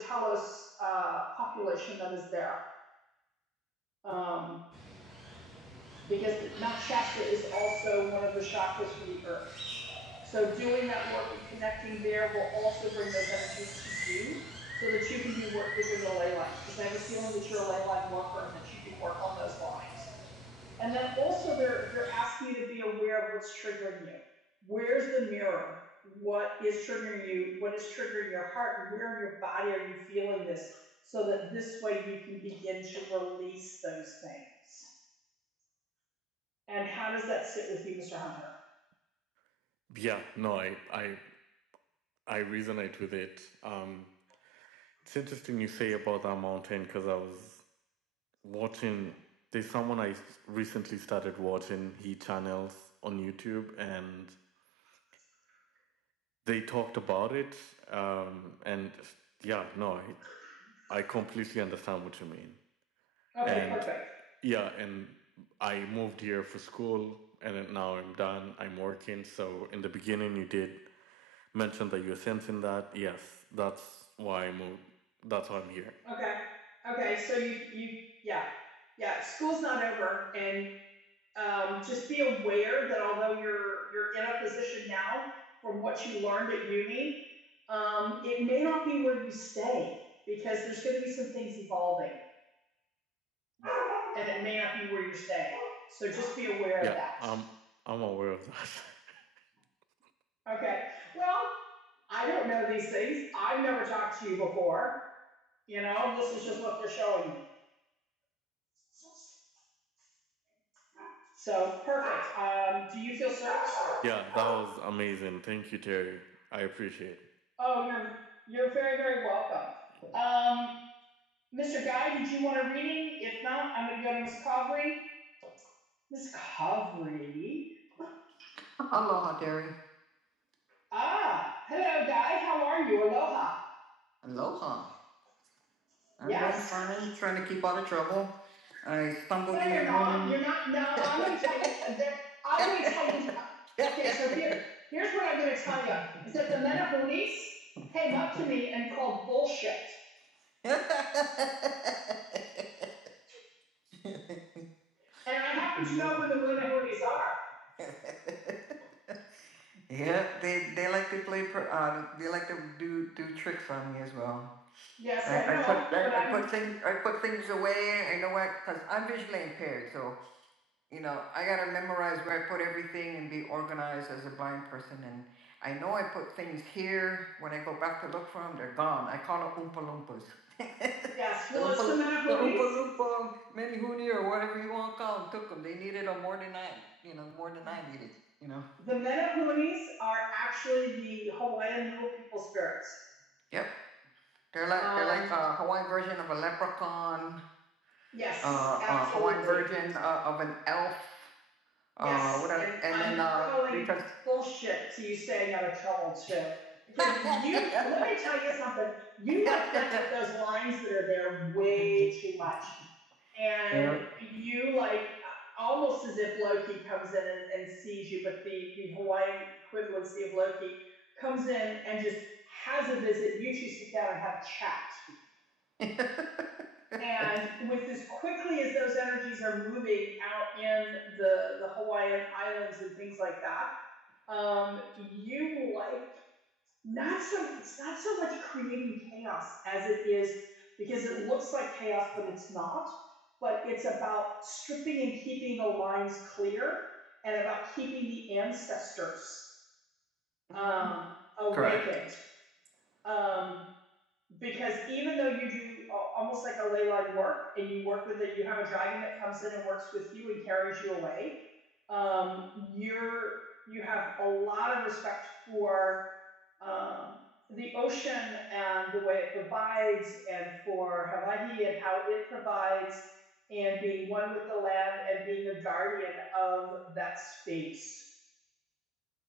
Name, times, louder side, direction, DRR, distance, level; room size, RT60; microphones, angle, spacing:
voice 1, 0.0-2.6 4.0-4.6 6.0-9.4 10.2-14.4 14.8-20.0 20.8-24.2 24.6-25.7 26.0-30.6 31.1-34.4 34.7-34.8 36.7-38.5 63.3-63.9 76.0-76.4 76.8-77.9 78.2-78.4 79.0-80.7 81.3-85.2 85.6-87.1 87.7-89.9 90.3-92.2 93.6-97.1 100.5-101.5 102.1-104.9 105.7-107.4 109.1-109.2 111.0-111.1 111.4-114.0 114.3-114.6 117.6-118.1 118.5-119.6 120.0-120.7 121.5-124.9 125.4-125.5 126.1-127.6 128.0-128.1 130.9-133.5 136.2-136.6 139.5-142.1 142.4-143.2 144.0-144.5 144.9-146.0 146.2-147.5 147.9-149.9 155.2-157.3 165.0-166.4 181.2-182.6 187.6-187.8 188.8-192.9 194.8-195.3 198.1-198.4 198.8-199.6 202.0-202.2 202.5-203.9 204.3-206.5 206.9-208.9 209.2-212.7 213.3-220.7 221.2-222.2 222.5-225.0 227.0-233.7 234.3-236.0 236.8-240.3 240.8-242.8 243.4-246.8 247.2-249.4 250.5-252.0 253.0-253.6 254.4-261.3 261.9-263.3 263.7-265.2 265.5-266.0 266.6-267.2 267.5-272.9 273.5-278.0, right 1 dB, 30° right, -9 dB, 1.7 m, -33 dB
sound 1, 4.7-22.2, equal, 5° right, 1.7 m, -44 dB
voice 2, 39.9-41.2 42.3-44.1 44.4-47.6 48.4-49.1 49.5-54.3 56.5-59.1 59.4-60.2 60.9-62.5 63.4-63.8 64.4-65.2 65.6-70.8 71.0-74.8 75.2-75.9 93.6-93.7 96.8-97.4 97.9-99.2 114.0-116.2 116.5-117.2, right 13 dB, 80° right, 13 dB, 0.3 m, -36 dB
voice 3, 128.9-129.7 134.2-134.9 136.2-140.3 140.7-141.3 141.6-141.7 142.6-142.9 143.8-144.1 145.7-146.0 147.8-147.9 148.3-148.4 150.6-152.9 154.0-154.6 155.1-155.3 155.8-156.1 157.8-158.5 159.3-159.6 159.9-164.5 164.7-164.9 165.3-170.1 170.9-181.1 181.5-181.9 182.3-188.1 188.4-188.7 193.5-193.7 194.5-197.4 198.4-201.3 202.0-204.0 206.3-206.4 207.0-208.1 209.4-210.0 211.8-212.1 213.7-214.0 225.8-226.1 226.9-227.0 250.5-250.9 251.5-251.8, right 5 dB, 45° right, 3 dB, 0.9 m, -34 dB
5.4 x 4.0 x 4.4 m, 0.86 s
cardioid pair, 130°, 0 cm